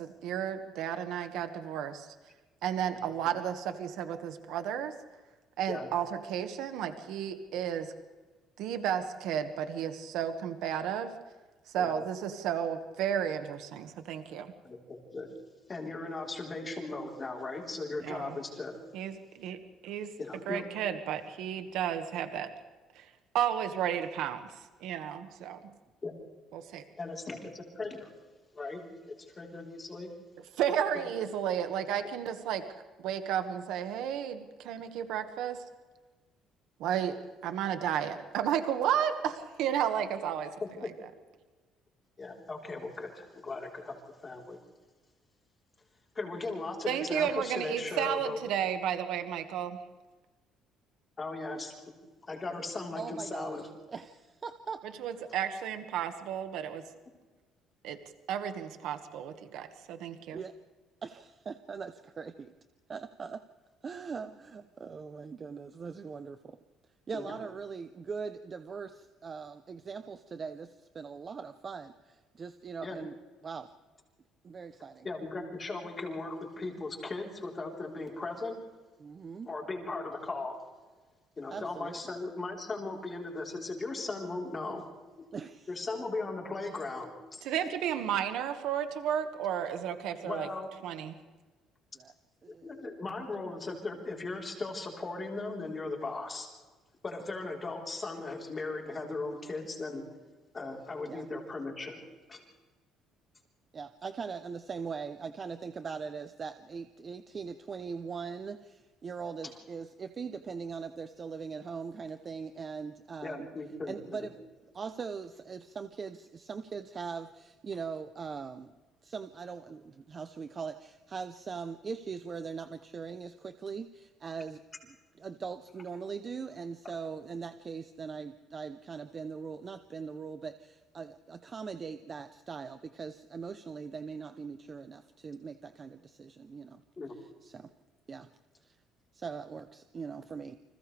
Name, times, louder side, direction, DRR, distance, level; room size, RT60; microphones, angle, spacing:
voice 1, 0.0-2.1 2.6-4.9 5.6-7.9 8.6-11.1 11.7-14.5 18.0-18.4 18.9-20.1 20.5-22.5 22.9-23.0 23.3-24.4 24.8-25.6 26.5-26.8 30.6-32.6 33.0-35.6 36.8-40.5 46.9-49.8 55.0-56.8 57.8-58.0 58.3-60.4 87.4-90.5 90.8-91.1, right 9 dB, 70° right, 7 dB, 1.7 m, -32 dB
voice 2, 14.6-15.3 15.7-18.8 20.2-20.6 26.0-26.1 27.0-28.1 28.5-30.1 30.9-31.1 42.2-44.6 46.1-48.4 51.2-51.7 52.3-53.6 67.1-67.4 72.8-73.0 75.0-78.6 79.5-80.6 81.4-84.9 85.2-85.3 85.7-87.5 90.2-90.7 92.6-96.5 97.0-100.0 100.5-102.0 102.3-102.4 113.2-114.3 137.0-137.1, left 3 dB, 20° left, 0 dB, 3.9 m, -38 dB
voice 3, 53.0-54.8 60.3-60.5 61.0-62.5 62.9-63.4 63.8-66.6 67.1-73.1 73.4-73.7 74.4-75.1 79.0-79.5 81.5-82.0 85.3-85.7 87.5-87.7 91.9-92.1 92.4-92.7 101.1-101.2 103.7-113.5 113.9-114.3 114.7-118.7 119.0-124.6 125.2-136.8 137.4-137.7 138.1-138.3 138.6-138.8 139.1-140.6, right 5 dB, 25° right, 9 dB, 0.7 m, -41 dB
29.5 x 26.0 x 3.4 m, 1.3 s
cardioid pair, 175°, 0 cm